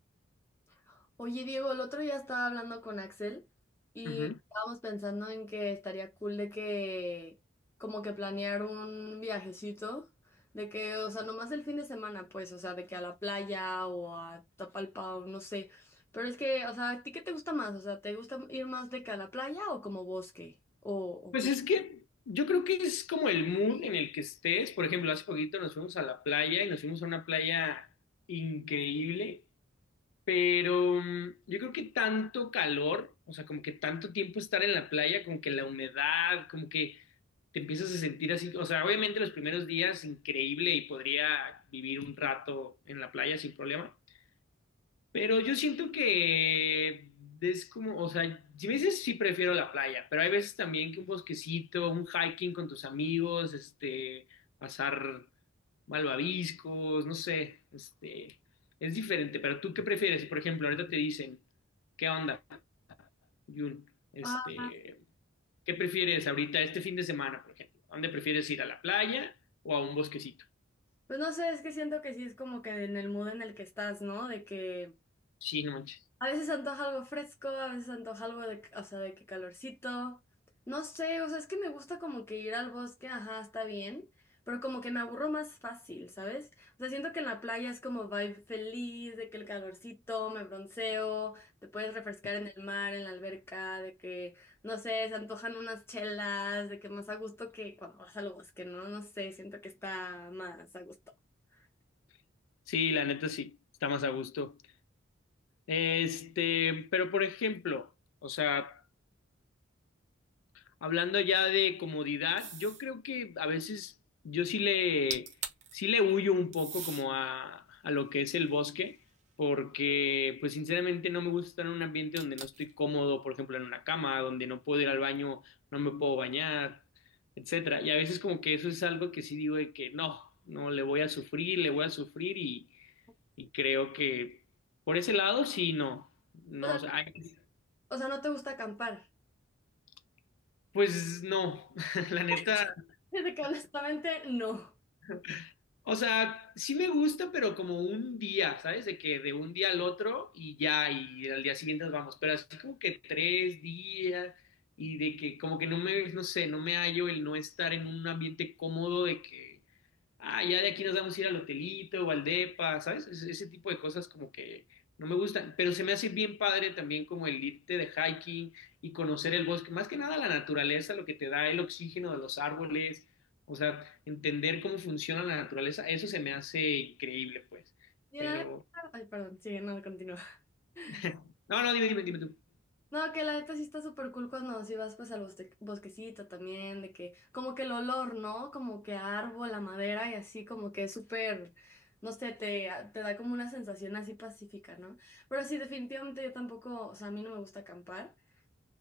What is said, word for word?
Oye, Diego, el otro día estaba hablando con Axel y Ujú. estábamos pensando en que estaría cool de que como que planear un viajecito, de que, o sea, nomás el fin de semana, pues, o sea, de que a la playa o a Tapalpa o no sé. Pero es que, o sea, ¿a ti qué te gusta más? O sea, ¿te gusta ir más de que a la playa o como bosque? ¿O, o Pues qué? es que yo creo que es como el mood en el que estés. Por ejemplo, hace poquito nos fuimos a la playa y nos fuimos a una playa increíble, pero mm, yo creo que tanto calor, o sea, como que tanto tiempo estar en la playa, como que la humedad, como que te empiezas a sentir así. O sea, obviamente los primeros días increíble y podría vivir un rato en la playa sin problema. Pero yo siento que es como, o sea, si me dices sí prefiero la playa, pero hay veces también que un bosquecito, un hiking con tus amigos, este, pasar malvaviscos, no sé, este, es diferente. Pero tú qué prefieres? Si por ejemplo ahorita te dicen, ¿qué onda, Jun? Ah, Este, ¿qué prefieres ahorita este fin de semana, por ejemplo? ¿A dónde prefieres ir, a la playa o a un bosquecito? pues no sé, es que siento que sí es como que en el mood en el que estás, ¿no? De que Sí, no manches. a veces se antoja algo fresco, a veces se antoja algo de, o sea, de que calorcito. No sé, o sea, es que me gusta como que ir al bosque, ajá, está bien, pero como que me aburro más fácil, ¿sabes? O sea, siento que en la playa es como vibe feliz, de que el calorcito, me bronceo, te puedes refrescar en el mar, en la alberca, de que, no sé, se antojan unas chelas, de que más a gusto que cuando vas al bosque, ¿no? No sé, siento que está más a gusto. Sí, la neta sí, está más a gusto. Este, pero por ejemplo, o sea, hablando ya de comodidad, yo creo que a veces yo sí le, sí le huyo un poco como a, a lo que es el bosque, porque pues sinceramente no me gusta estar en un ambiente donde no estoy cómodo, por ejemplo, en una cama, donde no puedo ir al baño, no me puedo bañar, etcétera. Y a veces como que eso es algo que sí digo de que no, no, le voy a sufrir, le voy a sufrir y, y creo que por ese lado sí, no, O no, o sea, sea, hay- o sea, ¿no te gusta acampar? pues no, la neta. Desde que honestamente no. O sea, sí me gusta, pero como un día, ¿sabes? De que de un día al otro y ya, y al día siguiente nos vamos. Pero así como que tres días y de que como que no me, no sé, no me hallo el no estar en un ambiente cómodo de que, ah, ya de aquí nos vamos a ir al hotelito o al depa, ¿sabes? Ese, ese tipo de cosas como que no me gustan. Pero se me hace bien padre también como el irte de hiking y conocer el bosque. Más que nada la naturaleza, lo que te da el oxígeno de los árboles, o sea, entender cómo funciona la naturaleza, eso se me hace increíble, pues. Y la neta- Pero, Ay, perdón, sigue, no, continúa. no, no, dime, dime, dime tú. No, que la neta sí está súper cool cuando si vas pues al bosque- bosquecito también, de que como que el olor, ¿no? Como que a árbol, a madera y así como que es súper, no sé, te, te da como una sensación así pacífica, ¿no? Pero sí, definitivamente yo tampoco, o sea, a mí no me gusta acampar.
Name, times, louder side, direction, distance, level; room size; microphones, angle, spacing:
voice 1, 0.9-3.4 3.9-4.3 4.5-7.4 7.8-10.1 10.5-20.5 20.8-21.5 64.2-64.7 71.1-75.0 76.2-80.2 80.7-84.1 84.5-101.0 136.6-136.8 137.9-139.1 142.3-142.4 143.1-144.7 178.1-178.4 178.7-180.4 180.8-181.0 182.9-198.1, left 2 dB, 15° left, 0.5 m, -38 dB
voice 2, 4.0-4.4 21.3-22.0 22.3-27.9 28.3-29.4 30.3-37.0 37.5-43.9 45.1-54.2 54.6-55.3 55.9-58.3 58.8-61.4 62.0-62.6 63.5-63.8 64.1-65.0 65.7-69.3 69.6-70.3 75.4-76.0 102.7-104.6 105.7-107.9 108.2-108.8 110.8-113.9 114.2-115.3 115.7-119.0 119.4-126.8 127.4-132.7 133.4-134.4 134.9-136.1 136.4-137.3 140.7-142.7 145.0-145.5 145.9-154.3 154.8-159.6 160.2-164.6 165.0-173.0 173.5-177.6 178.2-178.6 180.9-181.2 181.5-182.3, left 6 dB, 85° left, 0.3 m, -32 dB
sound 1, 112.4-112.9 114.8-114.9 115.1-115.7 116.5-117.1 117.7-119.2 122.1-122.7, right 7 dB, 35° right, 0.5 m, -41 dB
2.1 x 2.0 x 2.9 m
head